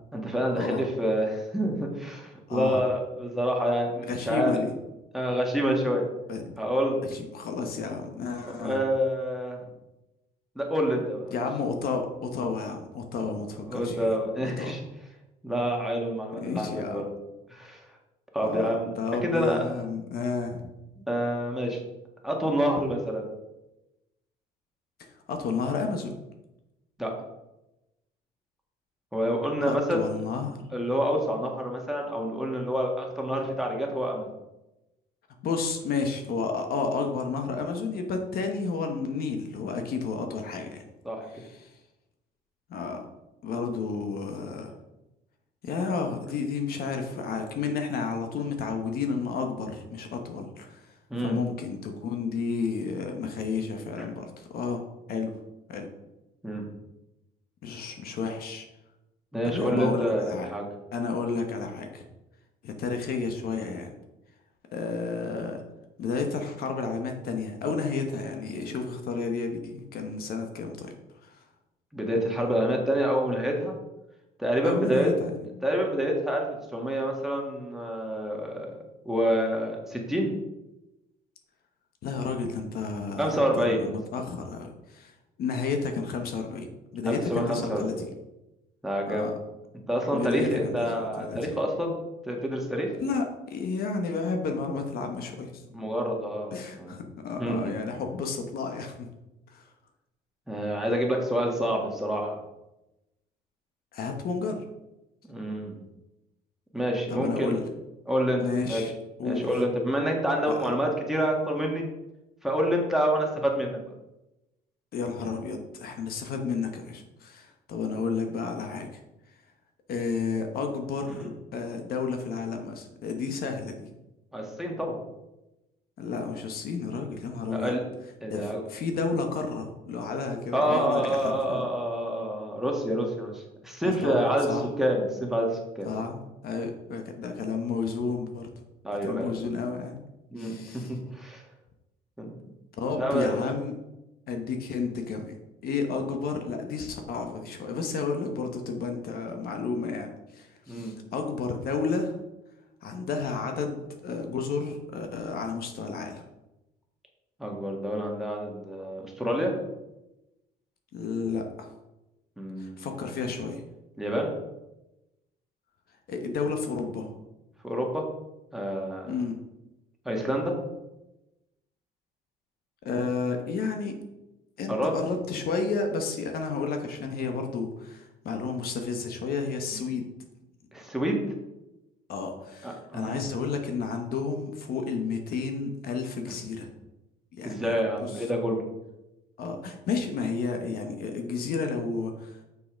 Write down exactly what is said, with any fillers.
انت فعلا داخل في اه لا بصراحة يعني مش غشيمة عارف. دي. آه، غشيمة شوية. هقول غشيمة خلاص يا عم آه. آه... لا قول لي انت بقى يا عم ماشي. اوتاوا اوتاوا يا عم اوتاوا، ما تفكرش وانت فيها اوتاوا. ماشي. لا حلو المعلومات اللي ماشي عندك يا عم. برضه. طب يا اه عم اكيد طب انا. آه. آه. آه ماشي. اطول نهر مثلا. اطول نهر امازون. لا. ولو قلنا اطول مثلا نهر. اللي هو اوسع نهر مثلا، او قلنا اللي هو اكتر نهر فيه تعريجات هو امازون. بص ماشي، هو اه اكبر نهر امازون، يبقى التاني هو النيل، هو اكيد هو اطول حاجة يعني. صح كده. اه برضو آه. يا دي دي مش عارف، ع- كمان احنا على طول متعودين ان اكبر مش اطول، امم. فممكن تكون دي آه، مخيشة فعلا برضو. اه حلو حلو. امم. مش مش وحش. طب ماشي قول لي انت بقول لك على حاجة، حاجة. انا اقول لك على حاجة، هي تاريخية شوية يعني. آه. بداية الحرب العالمية التانية او نهايتها يعني، شوف اختار يا دي يا دي، كان سنة كام طيب؟ بداية الحرب العالمية التانية او نهايتها؟ تقريبا او بداية. نهايتها. تقريبا بدايتها ألف وتسعمية مثلا آه، وستين. لا يا راجل، ده انت انت خمسة وأربعين. متأخر أوي. نهايتها كان خمسة وأربعين، بدايتها كان تسعة وتلاتين. ألف وتسعمية وخمسة وأربعين. لا اه جامد. انت اصلا تاريخ، بدايتها انت كان تاريخ تسعة وتلاتين. اصلا بتدرس تاريخ. لا يعني بحب المعلومات العامة شوية. مجرد اه آه. اه يعني حب استطلاع يعني. آه، عايز اجيب لك سؤال صعب بصراحة. هات ونجر. مم. ماشي طب انا اقول ممكن. لك. قول لي انت ماشي ماشي ماشي قول. قول لي انت بما انك انت عندك آه. معلومات كتيرة اكتر مني. فقول لي انت وانا استفاد منك بقى. يا نهار ابيض، احنا نستفاد منك يا باشا. طب انا اقول لك بقى على حاجة. آه. اكبر آه. دولة في العالم مثلا، دي سهلة دي. الصين طبعا. لا مش الصين يا راجل، يا نهار ابيض. اقل. ده في اه في دولة قارة لوحدها اه كده، اه دولة اه لوحدها. اه اه اه روسيا روسيا روسيا الصين في الله عدد صح. السكان، الصين في عدد السكان اه. صح. أيوة. ده كلام موزون برضه. ايوه كلام ايوه. موزون أوي يعني. مم. لا طب يا بقى. عم، أديك هنت كمان. إيه أكبر، لأ دي صعبة دي شوية، بس هقول لك برضه تبقى أنت معلومة يعني. مم. أكبر دولة عندها عدد آه، جزر آه، على مستوى العالم. اكبر دولة عندها عدد آه، استراليا. لا. مم. فكر فيها شوية. اليابان. إيه، دولة في أوروبا. في اوروبا. آه. مم. ايسلندا. آه يعني أنت قربت. قربت شوية، بس أنا هقول لك عشان هي برضه معلومة مستفزة شوية، هي السويد. السويد. اه. آه. انا عايز اقول لك ان عندهم فوق ال مئتين الف جزيرة ازاي يعني. يا عم ايه ده بص. كله؟ اه ماشي، ما هي يعني الجزيرة لو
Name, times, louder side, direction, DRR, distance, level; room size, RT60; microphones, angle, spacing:
voice 1, 0.1-4.6 5.1-6.1 6.6-7.0 8.5-9.6 10.6-11.3 13.7-14.8 15.4-17.1 17.5-17.8 18.3-18.9 19.2-19.7 21.1-21.8 22.2-23.2 27.0-27.1 29.1-30.1 30.7-34.3 41.0-41.3 51.1-51.4 54.0-54.1 56.4-56.7 59.3-60.7 71.9-73.8 74.4-75.1 75.6-80.3 83.2-84.0 87.0-88.0 88.8-89.3 89.9-91.9 92.3-92.9 95.7-96.9 97.4-97.7 100.5-102.4 105.3-105.8 106.7-107.6 108.1-108.8 109.2-111.9 112.4-113.8 124.3-125.0 127.5-127.8 128.2-128.6 130.5-134.5 134.8-135.9 138.8-139.3 140.3-141.4 142.2-142.3 143.0-143.4 150.7-150.9 157.4-159.5 162.4-162.9 164.0-164.3 167.6-168.1 168.5-169.1 170.1-170.5 174.7-174.9 180.7-181.2 182.6-183.2 187.4-188.6, equal, ahead, 0 dB, 1.8 m, -28 dB
voice 2, 2.5-2.8 4.0-4.7 6.3-6.5 7.0-8.8 11.3-14.1 14.4-14.7 16.4-17.0 18.4-20.7 25.0-26.1 29.6-30.7 35.4-40.8 41.3-41.8 42.7-43.0 43.4-44.7 45.6-54.8 55.1-55.3 55.7-55.9 57.6-58.7 59.4-60.5 60.9-62.1 62.6-63.9 64.7-65.6 66.0-70.9 71.2-71.4 74.6-75.6 82.0-88.1 89.1-89.3 90.1-91.6 93.0-95.6 96.5-99.1 99.5-99.7 103.9-104.6 107.1-107.6 108.4-108.9 109.2-109.5 110.5-110.7 114.9-119.0 119.9-123.9 126.0-127.7 128.3-131.7 133.8-134.7 135.8-138.5 139.0-140.0 140.4-140.9 142.7-143.7 144.3-145.3 145.6-152.1 152.8-156.2 160.9-161.7 162.6-163.6 166.1-167.1 169.1-169.4 172.8-174.0 174.6-180.1 182.1-186.7 187.3-188.3 189.4-192.4, left 4 dB, 65° left, 5 dB, 1.1 m, -32 dB
6.5 x 5.5 x 5.2 m, 0.96 s
cardioid pair, 110°, 17 cm